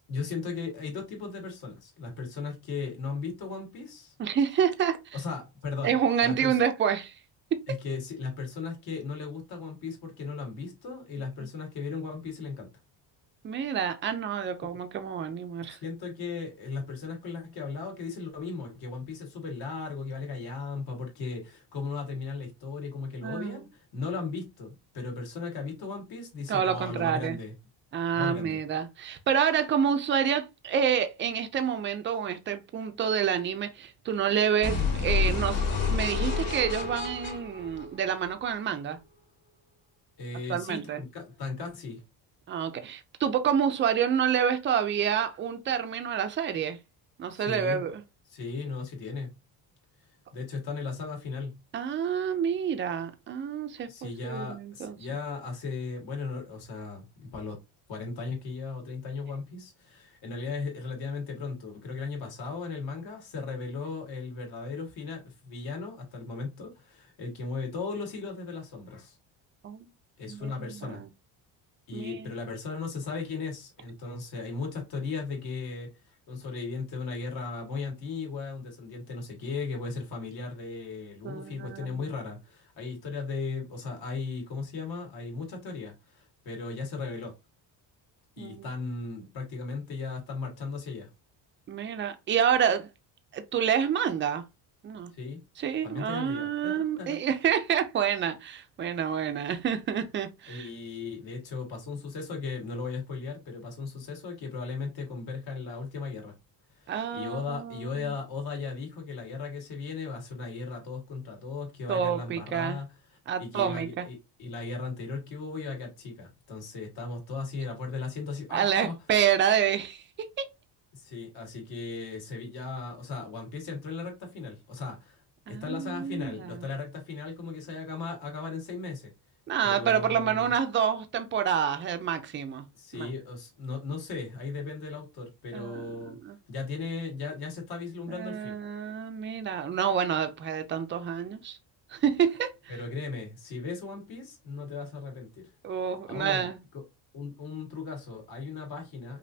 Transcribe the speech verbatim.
Yo siento que hay dos tipos de personas. Las personas que no han visto One Piece. O sea, Es perdón. un Las antes y un perso- después. es que sí, las personas que no les gusta One Piece porque no lo han visto y las personas que vieron One Piece y les encanta. Mira, ah, no, yo como que me voy a animar. Siento que las personas con las que he hablado que dicen lo mismo, que One Piece es súper largo, que vale callampa, porque cómo no va a terminar la historia y como que lo Ah, odian, no lo han visto. Pero persona que ha visto One Piece dice, todo lo no, lo más contrario. grande, lo más Ah, grande. mira. Pero ahora, como usuaria, eh, en este momento o en este punto del anime, tú no le ves, eh, no, me dijiste que ellos van en- de la mano con el manga Eh, sí, actualmente. Tanka- Tankatsu. Ah, ok. Tú po- como usuario no le ves todavía un término a la serie. No se le Sí, ve. sí, no, sí tiene. De hecho, están en la saga final. Ah, mira. Ah, sí es Sí, posible ya, entonces. ya hace, bueno, no, o sea, para los cuarenta años que lleva o treinta años One Piece, en realidad es, es relativamente pronto. Creo que el año pasado en el manga se reveló el verdadero fina- villano, hasta el momento, el que mueve todos los hilos desde las sombras. Oh, Es una persona. mira. Y, pero la persona no se sabe quién es. Entonces hay muchas teorías de que un sobreviviente de una guerra muy antigua, un descendiente no sé qué, que puede ser familiar de Luffy, cuestiones muy Ah, raras. Hay historias de, o sea, hay, ¿cómo se llama? Hay muchas teorías, pero ya se reveló. Y mm, están prácticamente ya están marchando hacia allá. mira. Y ahora, ¿tú lees manga? No. ¿Sí? Sí. También estoy al día. Ah, buena, buena, buena. Y de hecho pasó un suceso que no lo voy a spoilear, pero pasó un suceso que probablemente converja en la última guerra. Y Ah, Oda, y Oda, Oda ya dijo que la guerra que se viene va a ser una guerra todos contra todos, que va a quedar la tópica, embarrada y que iba a- atómica. y, y la guerra anterior que hubo iba a quedar chica. Entonces estábamos todos así en la puerta del asiento, así, A la ¡ah! espera de... Sí, así que se vi ya, o sea, One Piece entró en la recta final. O sea, está en Ah, la saga final, no está en mira. la recta final como que se vaya a acama- a acabar en seis meses. Nada, pero por lo menos Pero unas dos temporadas, el máximo. sí, Ma- os- no, no sé, ahí depende del autor, pero Ah, ya tiene, ya, ya se está vislumbrando el fin. ah, mira. No, bueno, después de tantos años. Pero créeme, si ves One Piece, no te vas a arrepentir. Uh, Ahora, nada. co- un, un trucazo, hay una página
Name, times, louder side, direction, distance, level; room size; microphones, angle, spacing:
voice 1, 0.1-4.1 5.1-5.9 6.2-6.5 7.7-12.7 14.6-14.7 15.6-27.5 28.1-28.6 40.2-42.0 47.3-47.8 48.3-49.3 50.3-51.6 53.9-57.6 57.9-69.2 70.2-71.0 71.9-87.3 88.4-91.1 95.2-95.4 95.8-97.2 100.5-106.3 106.8-112.9 113.4-118.9 120.9-125.2 125.5-129.1 129.6-130.5 132.8-136.2 136.5-138.6 142.7-145.5 146.1-146.8 147.1-149.2, left 4 dB, 55° left, 1.8 m, -37 dB
voice 2, 4.2-5.2 5.8-7.1 7.5-7.6 11.4-11.5 13.4-15.8 23.2-23.6 26.5-27.4 27.9-39.0 40.5-41.0 42.5-46.8 47.2-48.0 51.7-55.0 69.6-69.9 70.3-71.1 71.9-72.3 81.2-82.1 88.4-88.7 91.7-92.9 93.3-94.4 94.8-95.1 95.6-100.7 106.9-108.1 111.9-112.8 113.3-114.1 118.5-120.0 120.4-120.5 125.5-126.7 129.5-132.7 132.9-133.1 135.5-135.8 136.2-136.4 138.1-141.6 141.9-142.5 145.6-146.6, right 8 dB, 25° right, 0.5 m, -28 dB
sound 1, 34.6-38.6, left 5 dB, 40° left, 1.7 m, -29 dB
5.3 x 2.7 x 2.7 m
cardioid pair, 160°, 45 cm